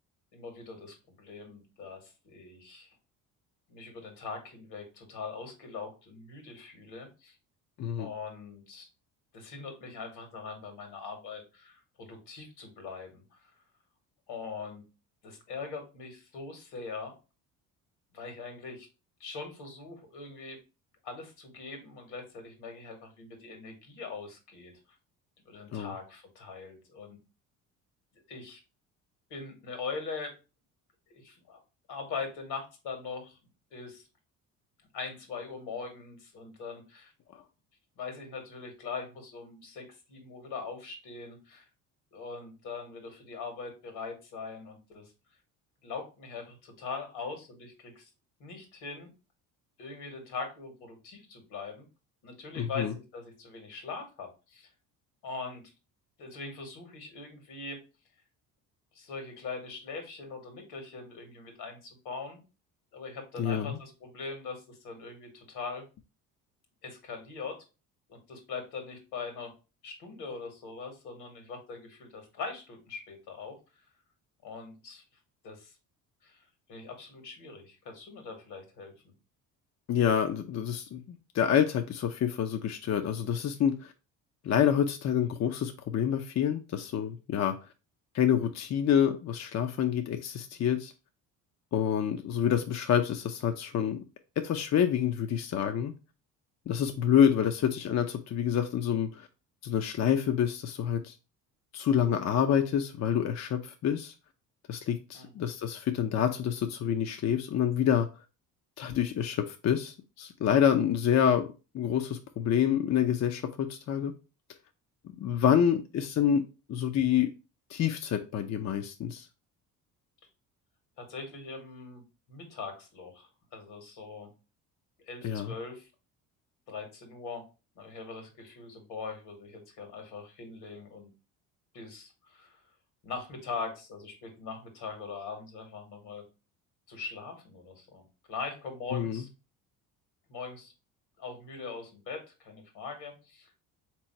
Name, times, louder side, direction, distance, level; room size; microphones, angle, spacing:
voice 1, 0.3-2.9 3.7-7.3 8.0-8.9 9.3-13.4 14.3-14.8 15.2-17.1 18.1-18.9 19.2-20.6 21.0-24.7 25.4-27.2 28.3-28.6 29.3-30.3 31.1-31.6 31.9-33.4 33.7-34.0 34.9-37.1 38.0-41.7 42.1-45.1 45.8-48.1 48.4-49.1 49.8-51.9 52.2-54.7 55.2-55.6 56.2-57.8 58.9-62.4 62.9-65.8 66.8-67.6 68.1-69.5 69.8-73.6 74.4-75.0 75.4-75.7 76.2-76.4 76.7-79.1 105.1-105.3 121.0-122.0 122.3-124.3 125.1-125.9 126.7-127.5 127.7-131.1 131.7-132.6 133.0-136.2 136.9-139.3 140.3-140.7 141.2-143.5, left 4 dB, 75° left, 1.7 m, -41 dB
voice 2, 52.6-52.9 63.4-63.8 79.9-83.9 84.4-87.6 88.1-90.9 91.7-94.0 94.4-95.9 96.7-99.3 99.6-101.1 101.7-104.1 104.7-108.1 108.8-111.5 111.7-114.1 115.2-117.3 117.7-119.3 125.2-125.5 138.9-139.2, left 9 dB, 40° left, 0.6 m, -27 dB
3.7 x 3.0 x 4.3 m
supercardioid pair, 65°, 41 cm